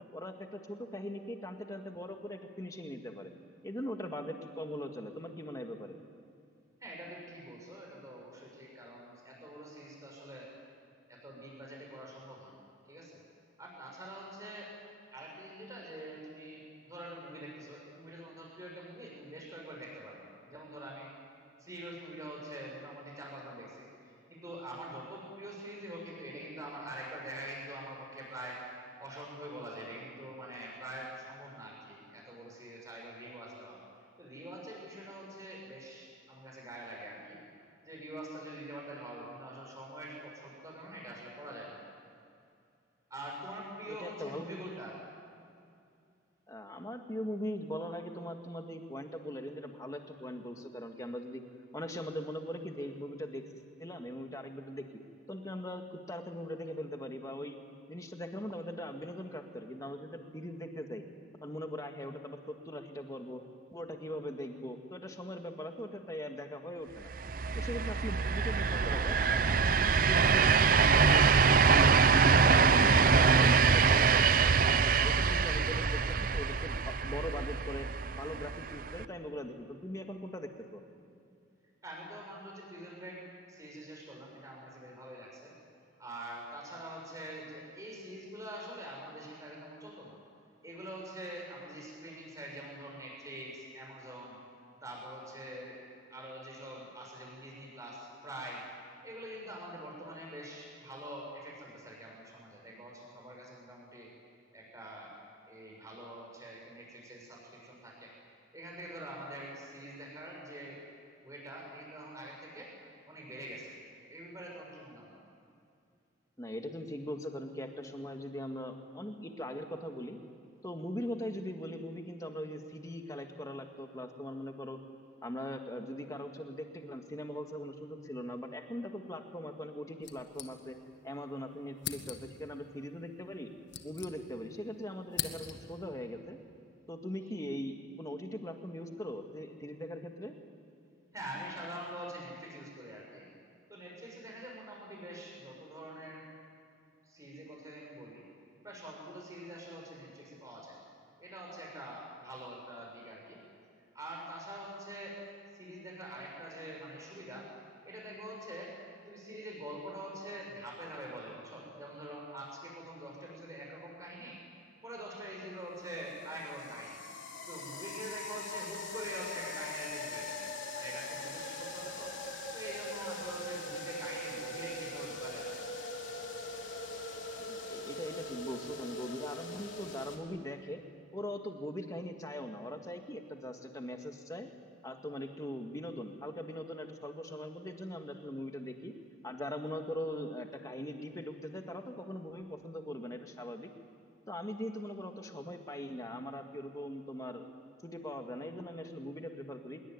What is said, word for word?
ওরা তো একটা ছোট কাহিনীকে টানতে টানতে বড় করে একটা ফিনিশিং নিতে পারে। এই জন্য ওটার বাজেট কম হলেও চলে। তোমার কি মনে হয় এ ব্যাপারে? হ্যাঁ, এটা তুমি ঠিক বলছো, এটা তো অবশ্যই ঠিক, কারণ এত বড় সিরিজ তো আসলে এত বিগ বাজেটে করা সম্ভব হয় না। ঠিক আছে। আর তাছাড়া হচ্ছে আরেকটা জিনিস যেটা যে তুমি ধরো একটা মুভি দেখতেছো, এই মুভিটা তোমার ধরো প্রিয় একটা মুভি, তুমি বেশ কয়েকবার দেখতে পারবা। যেমন ধরো আমি থ্রি ইডিয়টস মুভিটা হচ্ছে মোটামুটি চার পাঁচবার দেখছি। কিন্তু আমার যত প্রিয় সিরিজই হোক, কিন্তু এটা কিন্তু আমার আরেকবার দেখা কিন্তু আমার পক্ষে প্রায় অসম্ভবই বলা যায়। এটা কিন্তু মানে প্রায় সম্ভব না আর কি, এত বড় সিরিজ আরেকবার রিওয়াচ দেওয়া। তো রিওয়াচের বিষয়টা হচ্ছে বেশ আমার কাছে গায়ে লাগে আর কি, যে রিওয়াজটা যদি দিতে পারতাম তাহলে ভালো হতো, কিন্তু আসলে সময়ের স্বল্পতার কারণে এটা আসলে করা যায় না। আর তোমার প্রিয় এটা একটা হচ্ছে ভালো। মুভি কোনটা? আহ, আমার প্রিয় মুভি বলার আগে তোমার তোমার যে পয়েন্টটা বললে কিন্তু এটা ভালো একটা পয়েন্ট বলছো। কারণ কি আমরা যদি অনেক সময় আমাদের মনে পড়ে কি যে এই মুভিটা দেখছিলাম, এই মুভিটা আরেকবার একটু দেখি, তখন কি আমরা খুব তাড়াতাড়ি মুভিটা দেখে ফেলতে পারি, বা ওই জিনিসটা দেখার মধ্যে আমাদের একটা বিনোদন কাজ করে। কিন্তু আমরা যদি সিরিজ দেখতে চাই তখন মনে পড়ে আয় হ্যাঁ ওটা তো আবার সত্তর আশিটা পর্ব, পুরোটা কিভাবে দেখবো, তো এটা সময়ের ব্যাপার আছে, ওটা তাই আর দেখা হয়ে ওঠে না। তো সেক্ষেত্রে আসলে মুভিটা প্রেফার করা যায়। বড় বাজেট করে ভালো গ্রাফিক্স ইউজ করে তাই আমি ওগুলো দেখি। তো তুমি এখন কোনটা দেখতেছো? আমি তো মাত্র হচ্ছে প্রিজন ব্রেক সিরিজটা শেষ করলাম, এটা আমার কাছে বেশ ভালোই লাগছে। আর তাছাড়া হচ্ছে যে এই সিরিজগুলো আসলে আমাদের দেশে কিন্তু আগে তেমন চলতো না। এগুলো হচ্ছে আমাদের যে স্ট্রিমিং সাইট, যেমন ধরো নেটফ্লিক্স, অ্যামাজন, তারপর হচ্ছে আরো যেসব আছে যেমন ডিজনি প্লাস, প্রাইম, এগুলো কিন্তু আমাদের বর্তমানে বেশ ভালো এফেক্ট ফেলতেছে আর কি আমাদের সমাজে। দেখবা হচ্ছে সবার কাছে মোটামুটি একটা এই ভালো হচ্ছে একটা নেটফ্লিক্স এর সাবস্ক্রিপশন থাকে। এখান থেকে ধরো আমাদের সিরিজ দেখার যে ওয়েটা, এটা কিন্তু এখন আগের থেকে অনেক বেড়ে গেছে। এই ব্যাপারে তোমার কি মনে হয়? না, এটা তুমি ঠিক বলছো। কারণ কি একটা সময় যদি আমরা অনেক একটু আগের কথা বলি, তো মুভির কথাই যদি বলি, মুভি কিন্তু আমরা ওই যে সিডি কালেক্ট করা লাগতো, প্লাস তোমার মনে করো আমরা আহ, যদি কারোর সাথে দেখতে গেলাম, সিনেমা হল ছাড়া কোনো সুযোগ ছিল না। বাট এখন দেখো প্ল্যাটফর্ম আছে, অনেক ওটিটি প্ল্যাটফর্ম আছে, অ্যামাজন আছে, নেটফ্লিক্স আছে, সেখানে আমরা সিরিজও দেখতে পারি, মুভিও দেখতে পারি। সেক্ষেত্রে আমাদের এই দেখার খুব সোজা হয়ে গেছে। তো তুমি কি এই কোনো ওটিটি প্ল্যাটফর্ম ইউজ করো সিরিজ দেখার ক্ষেত্রে? হ্যাঁ, আমি সাধারণত হচ্ছে নেটফ্লিক্স ইউজ করি আর কি। তো নেটফ্লিক্সে দেখা যায় মোটামুটি বেশ যত ধরনের সিরিজের কথা যদি আমি বলি, প্রায় সবগুলো সিরিজ আসলে হচ্ছে নেটফ্লিক্সে পাওয়া যায়। এটা হচ্ছে একটা ভালো একটা দিক আর কি। আর তাছাড়া হচ্ছে সিরিজ দেখার আরেকটা যে মানে সুবিধা, এটা দেখবো হচ্ছে তুমি সিরিজের গল্পটা হচ্ছে ধাপে ধাপে বলে, বুঝছো? যেমন ধরো আজকে প্রথম দশটা এপিসোডে একরকম কাহিনী, পরে দশটা এপিসোডে হচ্ছে আরেক রকম কাহিনী। তো মুভির ক্ষেত্রে দেখবো হচ্ছে হুট করে হচ্ছে একটা কাহিনী শেষ হয়ে যায়। আর এটা একটা movie শেষ করতে হবে তো, তো এই জন্য আসলে হচ্ছে মুভিতে কাহিনীর গভীরে কিভাবে ঢোকা যায় না। হ্যাঁ, এ- এটা এটা ঠিক বলছো। কারণ গভীর আরো মানুষ তো যারা মুভি দেখে ওরা অত গভীর কাহিনী চায়ও না। ওরা চায় কি একটা জাস্ট একটা মেসেজ চায়, আর তোমার একটু বিনোদন, হালকা বিনোদন একটা স্বল্প সময়ের মধ্যে। এর জন্য আমরা আসলে মুভিটা দেখি। আর যারা মনে করো একটা কাহিনী ডিপে ঢুকতে চায় তারা তো কখনো মুভি পছন্দ করবে না, এটা স্বাভাবিক। তো আমি যেহেতু মনে করো অত সময় পাই না, আমার আর কি ওরকম তোমার ছুটি পাওয়া যায় না, এই জন্য আমি আসলে মুভিটা প্রেফার করি।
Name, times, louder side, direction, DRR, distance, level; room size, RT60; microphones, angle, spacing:
voice 1, 0.1-3.3 3.6-6.0 43.9-44.4 46.5-51.4 51.7-53.4 53.8-54.9 55.3-57.6 57.9-61.0 61.4-63.4 63.7-67.1 67.6-71.9 72.3-77.9 78.1-80.8 116.4-120.2 120.6-124.8 125.2-130.8 131.0-133.5 133.8-136.4 136.9-140.4 177.5-180.8 181.1-184.5 184.8-188.9 189.2-193.7 194.3-197.5 197.8-199.8, equal, 15° left, 4 dB, 1.9 m, -41 dB
voice 2, 6.8-10.5 11.1-12.5 12.9-13.2 13.6-14.7 15.1-21.1 21.6-28.6 29.0-33.8 34.2-37.4 37.8-41.8 43.1-45.0 81.8-83.2 83.5-85.5 86.0-90.2 90.6-94.4 94.8-98.6 99.0-104.1 104.5-105.2 105.4-108.1 108.5-110.8 111.2-112.8 113.1-113.8 114.1-115.1 141.1-143.3 143.7-146.3 147.0-148.2 148.6-150.8 151.2-153.4 153.9-155.2 155.5-157.5 157.8-158.8 159.1-164.4 164.8-167.0 167.4-170.4 170.8-172.1 172.5-175.6, right 1 dB, 15° right, -2 dB, 7.3 m, -45 dB
sound 1, 67.1-79.0, right 5 dB, 45° right, 0.6 m, -25 dB
sound 2, 130.0-131.0 131.3-131.4 131.8-132.5 133.3-134.6 134.8-135.8, left 9 dB, 65° left, 1.7 m, -42 dB
sound 3, 165.5-180.2, left 2 dB, 85° left, 3.5 m, -41 dB
25.5 x 22.0 x 9.6 m, 2.5 s
head